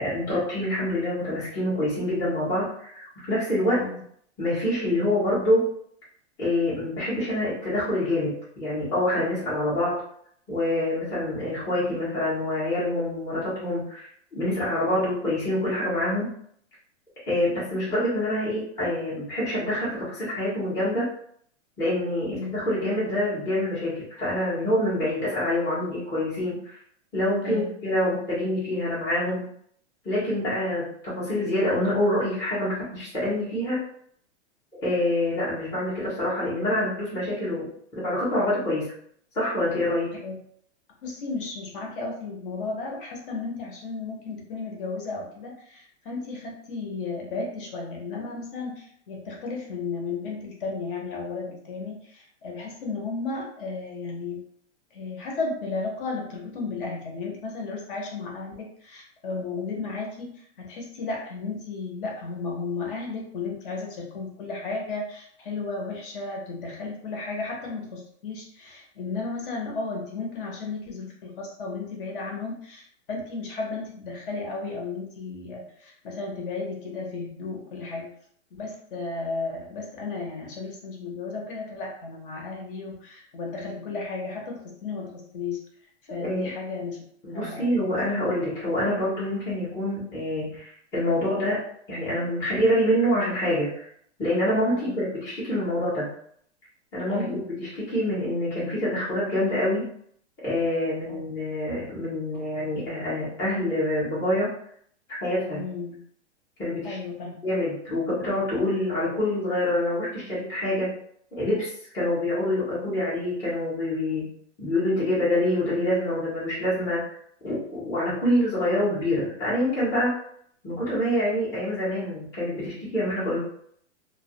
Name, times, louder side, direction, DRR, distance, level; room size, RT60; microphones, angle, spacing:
voice 1, 0.0-3.8 4.4-5.7 6.4-10.0 10.5-16.3 17.3-21.1 21.8-26.8 27.1-29.4 30.0-33.8 34.8-38.9 39.3-40.2 86.2-86.5 87.2-91.6 91.9-93.8 94.2-96.1 96.9-99.8 100.4-104.5 105.2-105.7 106.6-107.0 107.4-110.9 111.4-117.1 117.4-120.2 120.6-123.4, left 1 dB, 10° left, -9 dB, 0.5 m, -26 dB
voice 2, 3.7-4.0 22.3-22.6 27.4-27.7 40.1-40.4 41.0-54.5 54.9-60.3 60.6-78.1 78.5-85.6 86.1-88.0 94.7-94.9 97.1-97.5 101.0-101.2 105.5-106.0 106.8-107.3, left 4 dB, 45° left, -1 dB, 0.7 m, -34 dB
2.2 x 2.1 x 2.7 m, 0.64 s
hypercardioid pair, 155°, 36 cm